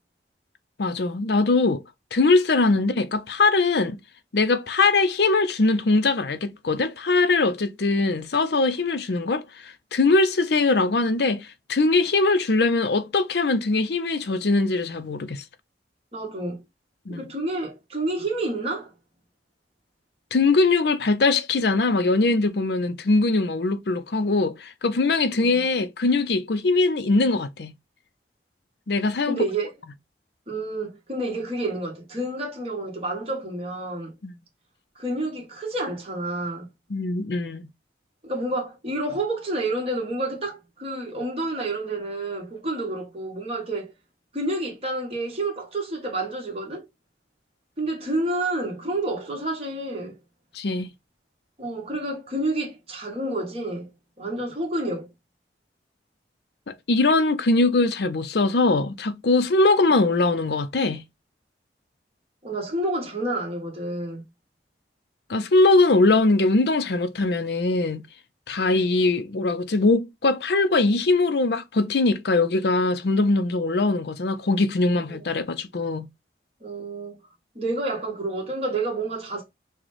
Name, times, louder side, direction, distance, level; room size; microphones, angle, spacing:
voice 1, 0.8-1.8 2.1-4.0 4.3-15.4 17.1-17.3 20.3-27.7 28.9-29.4 34.2-34.3 36.9-37.7 50.5-50.9 56.7-61.0 65.3-68.0 68.5-76.1, left 3 dB, 70° left, 0.6 m, -21 dB
voice 2, 16.1-16.6 17.1-18.9 25.3-25.6 29.3-29.7 30.5-34.1 34.9-36.7 38.2-43.9 44.3-46.9 47.8-50.2 51.6-53.9 54.2-55.1 62.4-64.2 75.1-75.2 76.6-77.2 77.5-79.4, right 2 dB, 35° right, 1.5 m, -29 dB
6.1 x 2.3 x 3.3 m
head